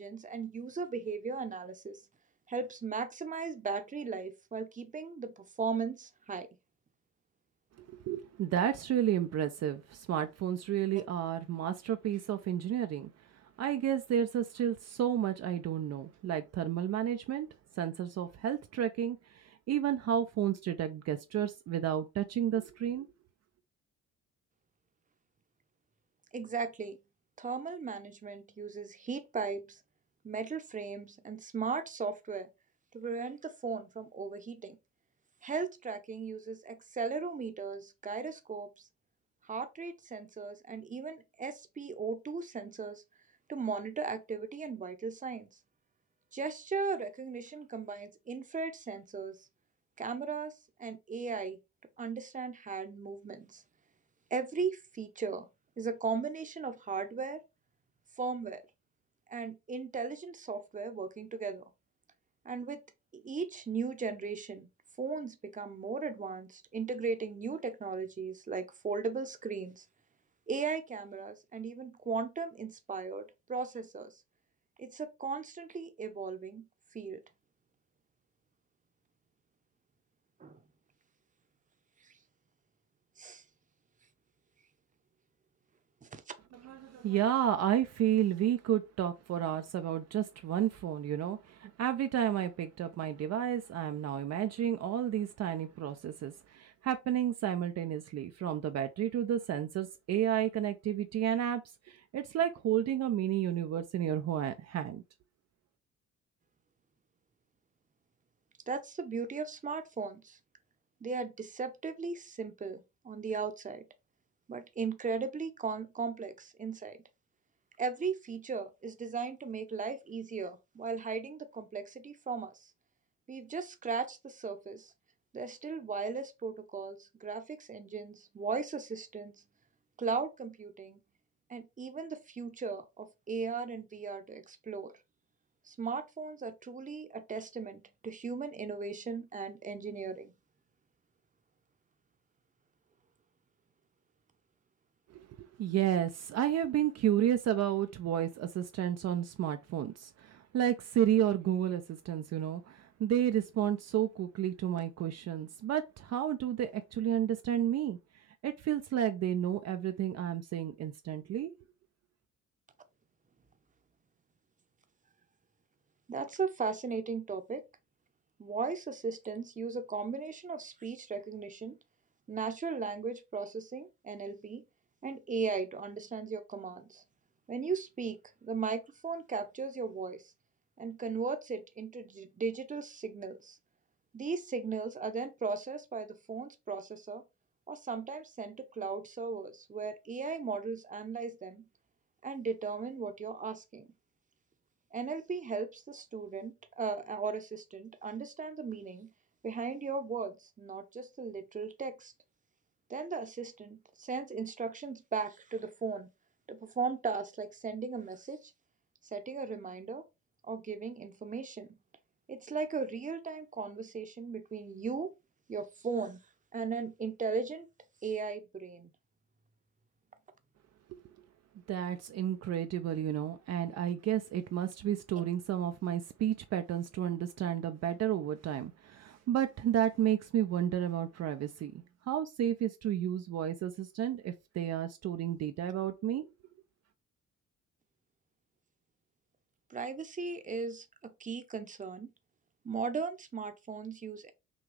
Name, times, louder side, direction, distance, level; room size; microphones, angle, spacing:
voice 1, 0.0-2.0 2.5-6.5 26.3-27.0 27.4-29.8 30.2-32.5 32.9-34.8 35.4-38.9 39.4-43.0 43.5-45.5 46.3-49.5 50.0-51.6 52.0-53.6 54.3-55.5 55.8-57.4 58.2-58.6 59.3-61.7 62.4-62.8 63.1-64.7 65.0-69.8 70.5-74.2 74.8-76.7 76.9-77.2 80.4-80.6 82.0-82.1 83.2-83.4 86.0-86.2 108.7-110.4 111.0-113.8 114.5-117.0 117.8-122.7 123.3-124.9 125.3-129.4 130.0-131.0 131.5-134.9 135.6-140.3 166.1-167.6 168.4-171.8 172.3-174.6 175.0-177.0 177.5-180.3 180.8-183.6 184.1-187.2 187.7-191.6 192.2-193.9 194.9-199.1 199.4-202.1 202.9-206.1 206.5-208.5 209.1-210.0 210.4-211.7 212.3-215.1 215.5-216.2 216.5-217.7 218.0-218.9 239.7-242.1 242.6-244.3, right 5 dB, 25° right, 0.8 m, -37 dB
voice 2, 7.9-13.1 13.6-17.5 17.8-23.1 86.6-101.6 101.9-105.0 145.1-158.0 158.4-161.5 221.7-231.7 232.1-236.3, right 10 dB, 60° right, 0.5 m, -31 dB
6.1 x 2.3 x 3.2 m
cardioid pair, 90°, 30 cm